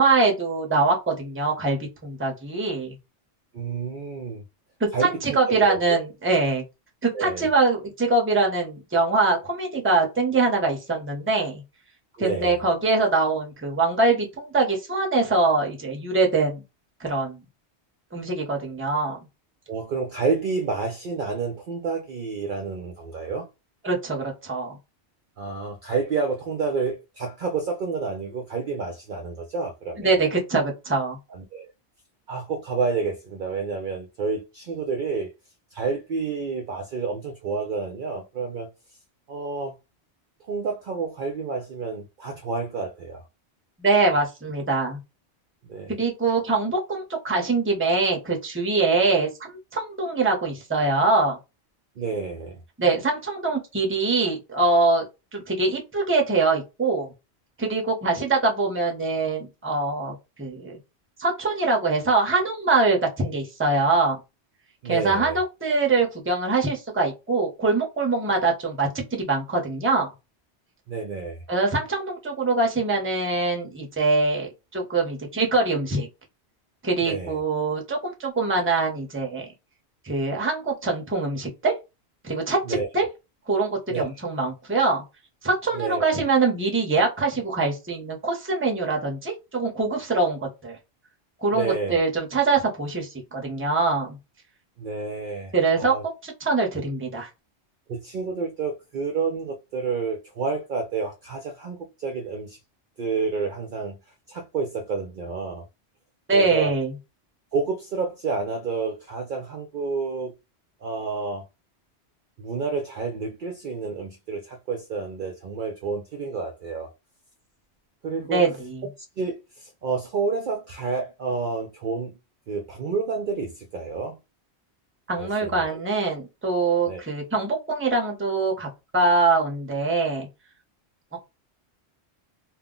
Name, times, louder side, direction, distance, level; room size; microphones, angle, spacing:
voice 1, 0.0-3.0 4.8-6.6 7.0-11.6 12.2-16.6 17.0-17.4 18.1-19.2 23.8-24.8 30.0-31.2 43.8-45.0 45.9-51.4 52.8-55.0 55.3-57.1 57.6-60.8 61.2-64.2 64.8-70.1 71.5-76.1 76.8-79.5 80.0-81.7 82.2-83.0 83.5-85.0 85.4-90.8 91.4-94.2 95.5-95.9 96.2-97.3 106.3-106.9 118.3-118.8 125.1-130.3 131.1-131.2, right 3 dB, 15° right, 0.6 m, -23 dB
voice 2, 3.5-4.4 4.9-6.0 7.1-7.5 12.2-12.6 19.7-23.5 25.4-30.1 31.3-31.7 32.3-35.3 35.7-38.7 39.3-39.7 40.4-43.2 45.7-46.0 52.0-52.6 64.8-65.4 70.9-71.4 77.0-77.4 82.7-82.9 83.9-84.1 85.7-86.2 91.5-92.0 94.8-96.0 97.9-102.6 103.0-104.0 104.3-105.7 106.3-106.7 107.5-110.3 110.8-111.4 112.4-116.9 118.0-118.4 119.2-122.1 122.5-124.2 125.2-125.6 126.9-127.0, right 4 dB, 60° right, 0.6 m, -29 dB
2.3 x 2.0 x 3.6 m
omnidirectional pair, 1.1 m